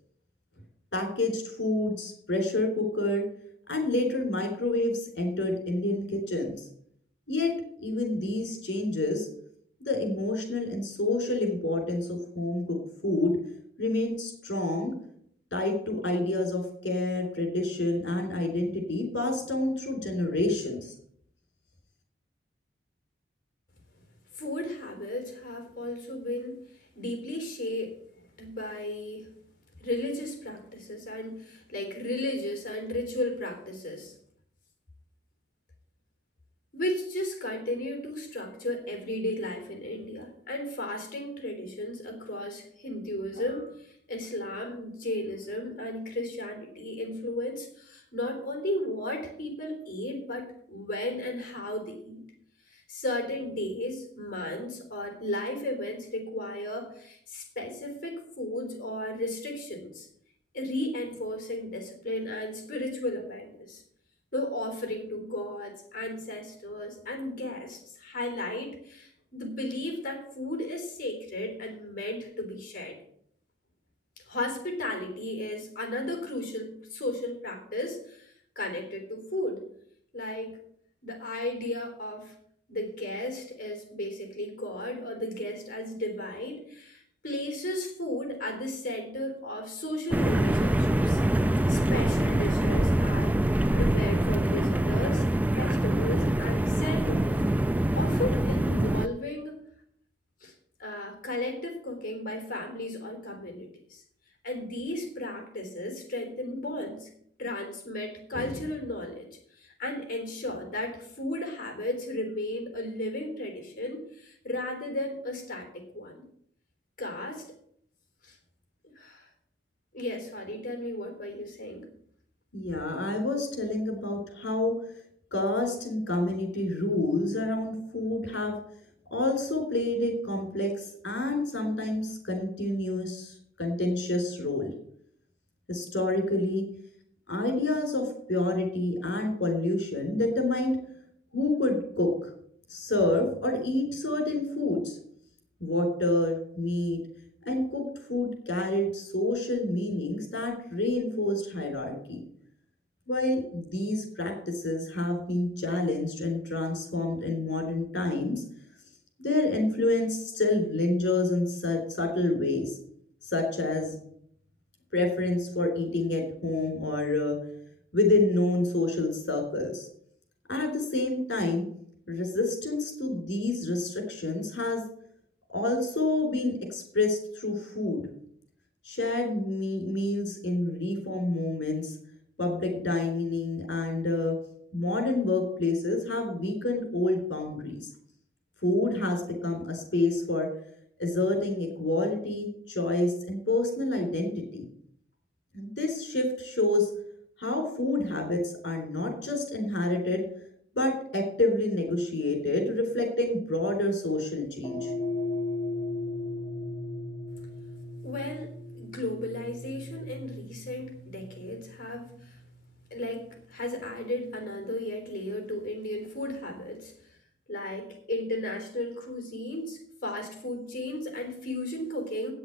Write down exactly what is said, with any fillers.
Packaged foods, pressure cooker, and later microwaves entered Indian kitchens. Yet, even these changes, the emotional and social importance of home cooked food remains strong, tied to ideas of care, tradition, and identity passed down through generations. Food habits have also been deeply shaped by religious practices and like religious and ritual practices, which just continue to structure everyday life in India. And fasting traditions across Hinduism, Islam, Jainism, and Christianity influence not only what people eat but when and how they eat. Certain days, months, or life events require specific foods or restrictions, reinforcing discipline and spiritual awareness. The offering to gods, ancestors, and guests highlight the belief that food is sacred and meant to be shared. Hospitality is another crucial social practice connected to food. Like the idea of the guest is basically God or the guest as divine places food at the center of social relationships. Special dishes are prepared for visitors, festivals, and ceremonies, often involving uh, collective cooking by families or communities. And these practices strengthen bonds, transmit cultural knowledge, and ensure that food habits remain a living tradition rather than a static one. Caste, yes, sorry, tell me what were you saying? Yeah, I was telling about how caste and community rules around food have also played a complex and sometimes continuous contentious role. Historically, ideas of purity and pollution determined who could cook, serve, or eat certain foods. Water, meat, and cooked food carried social meanings that reinforced hierarchy. While these practices have been challenged and transformed in modern times, their influence still lingers in such subtle ways, such as preference for eating at home or uh, within known social circles. And at the same time, resistance to these restrictions has also been expressed through food. Shared me- meals in reform movements, public dining, and uh, modern workplaces have weakened old boundaries. Food has become a space for asserting equality, choice, and personal identity. This shift shows how food habits are not just inherited but actively negotiated, reflecting broader social change. Well, globalization in recent decades have like has added another yet layer to Indian food habits, like international cuisines, fast food chains, and fusion cooking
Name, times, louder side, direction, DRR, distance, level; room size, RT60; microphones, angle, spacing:
voice 1, 0.9-3.2 3.7-6.7 7.3-7.5 7.8-9.3 9.8-13.4 13.8-14.9 15.5-20.9 122.5-124.7 125.3-128.5 129.1-134.7 135.7-136.6 137.3-140.8 141.3-142.3 142.7-145.0 145.6-147.0 147.5-152.2 153.1-158.4 159.2-162.8 163.2-164.0 164.9-167.4 167.9-169.9 170.5-171.6 172.1-174.8 175.5-178.0 178.8-182.0 182.4-184.4 184.7-187.8 188.6-190.5 191.0-194.7 195.5-196.9 197.4-200.2 200.7-204.9, left 2 dB, 70° left, 3 dB, 4.0 m, -28 dB
voice 2, 24.3-26.7 27.0-28.0 28.4-29.3 29.8-34.1 36.7-52.2 52.7-60.1 60.5-63.8 64.3-73.0 74.3-79.6 80.1-80.5 81.0-82.3 82.7-91.2 91.7-93.4 93.7-95.3 95.6-97.4 98.0-99.6 100.4-100.5 100.8-104.0 104.4-107.1 107.4-109.3 109.5-116.2 117.0-117.4 118.2-118.4 118.8-119.3 119.9-121.9 208.0-212.4 212.9-216.9 217.5-222.3, left 1 dB, 50° left, 4 dB, 3.7 m, -34 dB
sound 1, 90.1-99.1, right 1 dB, 10° right, 0.3 m, -25 dB
sound 2, 204.6-213.1, left 2 dB, 20° left, 1.7 m, -36 dB
8.7 x 7.8 x 8.2 m, 0.66 s
head